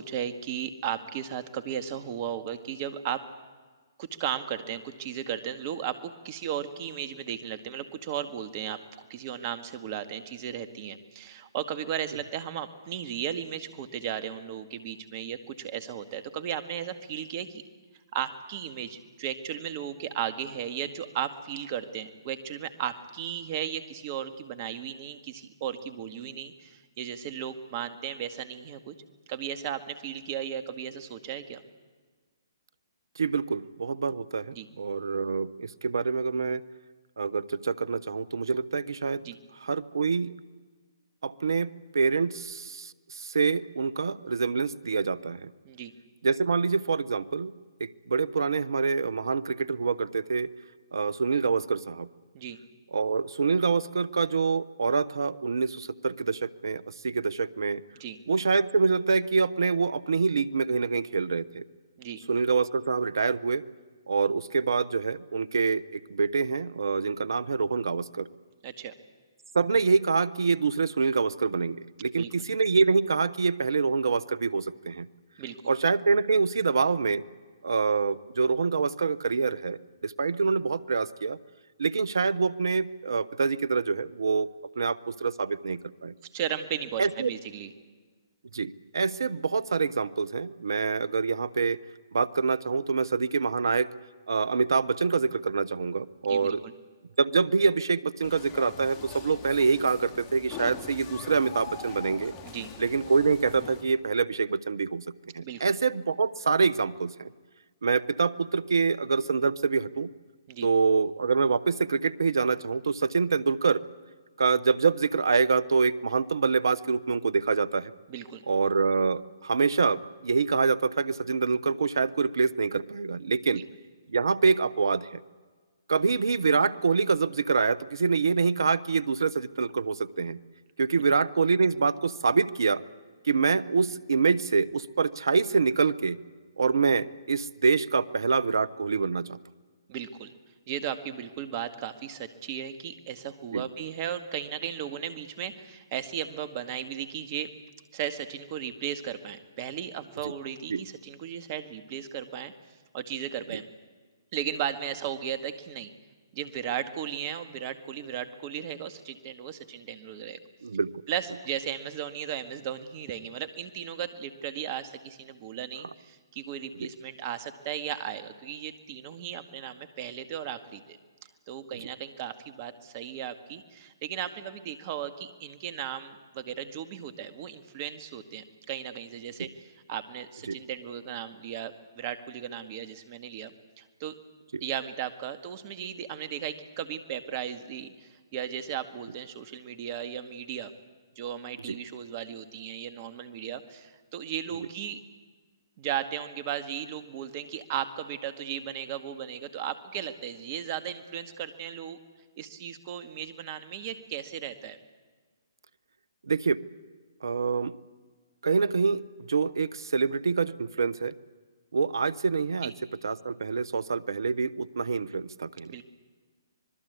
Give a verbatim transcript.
पूछा है कि आपके साथ कभी ऐसा हुआ होगा कि जब आप कुछ काम करते हैं, कुछ चीज़ें करते हैं, लोग आपको किसी और की इमेज में देखने लगते हैं, मतलब कुछ और बोलते हैं, आपको किसी और नाम से बुलाते हैं, चीज़ें रहती हैं। और कभी-कभार ऐसा लगता है हम अपनी रियल इमेज खोते जा रहे हैं उन लोगों के बीच में, या कुछ ऐसा होता है। तो कभी आपने ऐसा फ़ील किया है कि आपकी इमेज जो एक्चुअल में लोगों के आगे है, या जो आप फ़ील करते हैं, वो एक्चुअल में आपकी ही है, या किसी और की बनाई हुई नहीं, किसी और की बोली हुई नहीं, या जैसे लोग मानते हैं वैसा नहीं है कुछ? कभी ऐसा आपने फ़ील किया या कभी ऐसा सोचा है क्या? जी, बिल्कुल, बहुत बार होता है जी, और इसके बारे में अगर मैं अगर चर्चा करना चाहूँ तो मुझे लगता है कि शायद जी, हर कोई अपने पेरेंट्स से उनका रिज़ेम्बलेंस दिया जाता है। जी, जैसे मान लीजिए फॉर एग्ज़ाम्पल एक बड़े पुराने हमारे महान क्रिकेटर हुआ करते थे अ, सुनील गावस्कर साहब। जी, और सुनील गावस्कर का जो ऑरा था उन्नीस सौ सत्तर के दशक में, अस्सी के दशक में, जी, वो शायद से मुझे लगता है कि अपने वो अपनी ही लीग में कहीं न कहीं खेल रहे थे। जी, सुनील गावस्कर साहब रिटायर हुए और उसके बाद जो है उनके एक बेटे हैं अ, जिनका नाम है रोहन गावस्कर। अच्छा, सबने यही कहा कि ये दूसरे सुनील गावस्कर बनेंगे, लेकिन बिल्कुल, किसी ने ये नहीं कहा कि ये पहले रोहन गावस्कर भी हो सकते हैं। बिल्कुल, और शायद कहीं न कहीं उसी दबाव में अ, जो रोहन गावस्कर का करियर है, डिस्पाइट कि उन्होंने बहुत प्रयास किया, लेकिन शायद वो अपने अ, पिताजी की तरह जो है, वो अपने आप को उस तरह साबित नहीं कर पाए। उस चरम पे नहीं पहुँच पाए ऐसे बेसिकली। जी, ऐसे बहुत सारे एग्ज़ाम्पल्स हैं। मैं अगर यहाँ पे बात करना चाहूँ तो मैं सदी के महानायक अ, अमिताभ बच्चन का ज़िक्र करना चाहूँगा जी, और बिल्कुल, जब जब भी अभिषेक बच्चन का ज़िक्र आता है तो सब लोग पहले यही कहा करते थे कि शायद से ये दूसरे अमिताभ बच्चन बनेंगे, जी, लेकिन कोई नहीं कहता था कि ये पहले अभिषेक बच्चन भी हो सकते हैं। बिल्कुल, ऐसे बहुत सारे एग्ज़ाम्पल्स हैं। मैं पिता-पुत्र के अगर संदर्भ से भी हटूँ, जी, तो अगर मैं वापस से क्रिकेट पे ही जाना चाहूँ तो सचिन तेंदुलकर का जब-जब ज़िक्र आएगा तो एक महानतम बल्लेबाज के रूप में उनको देखा जाता है। बिल्कुल, और अ, हमेशा यही कहा जाता था कि सचिन तेंदुलकर को शायद कोई रिप्लेस नहीं कर पाएगा। लेकिन जी, यहाँ पे एक अपवाद है। कभी भी विराट कोहली का जब ज़िक्र आया तो किसी ने ये नहीं कहा कि ये दूसरे सचिन तेंदुलकर हो सकते हैं। क्योंकि जी, विराट कोहली ने इस बात को साबित किया कि मैं उस इमेज से, उस परछाई से निकल के और मैं इस देश का पहला विराट कोहली बनना चाहता हूँ। बिल्कुल। ये तो आपकी बिल्कुल बात काफ़ी सच्ची है कि ऐसा हुआ जी, भी है, और कहीं न कहीं लोगों ने बीच में ऐसी अफ़वाह बनाई भी थी कि ये शायद सचिन को रिप्लेस कर पाएँ। पहली अफ़वाह जी, उड़ी थी जी, कि सचिन को ये शायद रिप्लेस कर पाएँ और चीज़ें कर पाएँ। जी, लेकिन बाद में ऐसा हो गया था कि नहीं, ये विराट कोहली हैं, और विराट कोहली विराट कोहली रहेगा, और सचिन तेंदुलकर सचिन तेंदुलकर रहेगा। बिल्कुल, प्लस बिल्कुल। जैसे एम एस धोनी है तो एम एस धोनी ही रहेंगे। मतलब इन तीनों का लिटरली आज तक किसी ने बोला नहीं हाँ, कि कोई जी, रिप्लेसमेंट आ सकता है या आएगा, क्योंकि ये तीनों ही अपने नाम में पहले थे और आखिरी थे। तो वो कहीं जी, ना कहीं काफी बात सही है आपकी। लेकिन आपने कभी देखा होगा कि इनके नाम वगैरह जो भी होता है वो इन्फ्लुएंस होते हैं कहीं ना कहीं से। जैसे जी, आपने जी, सचिन तेंदुलकर का नाम लिया, विराट कोहली का नाम लिया, जैसे मैंने लिया, तो जी, या अमिताभ का, तो उसमें यही दे- हमने देखा है कि कभी पेपराइजी, या जैसे आप बोलते हैं सोशल मीडिया या मीडिया, जो हमारी जी, टीवी शोज वाली होती हैं या नॉर्मल मीडिया, तो ये लोग जी, ही जाते हैं उनके पास, यही लोग बोलते हैं कि आपका बेटा तो ये बनेगा वो बनेगा। तो आपको क्या लगता है, ये ज्यादा इन्फ्लुएंस करते हैं लोग इस चीज को इमेज बनाने में, या कैसे रहता है? देखिए अम, कहीं न कहीं जो एक सेलिब्रिटी का जो इन्फ्लुएंस है, वो आज से नहीं है, जी, आज से पचास साल पहले, सौ साल पहले भी उतना ही इन्फ्लुएंस था कहीं न बिल्कुल, कहीं।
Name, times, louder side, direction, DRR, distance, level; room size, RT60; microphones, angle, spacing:
voice 1, 0.0-3.2 4.0-8.8 9.1-17.6 18.1-29.0 29.3-31.6 34.5-34.7 39.2-39.4 45.6-45.9 52.3-52.6 58.0-58.2 62.0-62.2 68.6-68.9 72.2-72.3 75.4-75.6 86.3-87.7 96.2-96.7 102.4-102.7 105.4-105.6 110.5-110.7 118.1-118.4 123.5-123.6 139.9-140.3 140.7-147.5 147.9-152.5 152.9-153.6 154.3-155.9 156.3-160.4 161.1-171.0 171.5-184.1 184.6-190.7 191.2-195.0 195.8-202.0 202.4-204.8 212.6-212.7 215.7-215.8, right 9 dB, 35° right, 10 dB, 1.9 m, -35 dB
voice 2, 33.2-36.6 37.2-39.2 39.6-40.3 41.2-45.5 46.2-47.5 47.8-50.5 50.9-52.1 52.9-57.8 58.3-61.6 62.3-63.6 64.1-68.3 69.5-75.1 75.7-77.2 77.6-81.4 81.8-84.5 84.8-86.1 87.0-87.3 88.5-91.8 92.1-93.9 94.3-96.6 97.2-102.3 102.8-105.0 105.3-107.3 107.8-110.1 110.6-113.8 114.4-117.9 118.5-123.6 124.1-125.2 125.9-130.4 130.8-132.8 133.2-136.2 136.6-139.4 143.5-143.6 150.2-150.3 150.7-150.8 153.5-153.6 160.6-160.9 166.8-166.9 179.4-179.5 180.5-180.6 184.5-184.6 191.7-191.8 206.2-206.6 207.2-207.7 208.4-209.0 209.3-211.1 211.7-212.7 213.0-215.7, right 5 dB, 75° right, 20 dB, 0.9 m, -26 dB
sound 1, 98.2-103.8, left 6 dB, 30° left, 2.9 m, -42 dB
25.5 x 21.0 x 8.3 m, 1.5 s
figure-of-eight pair, 135°, 2 cm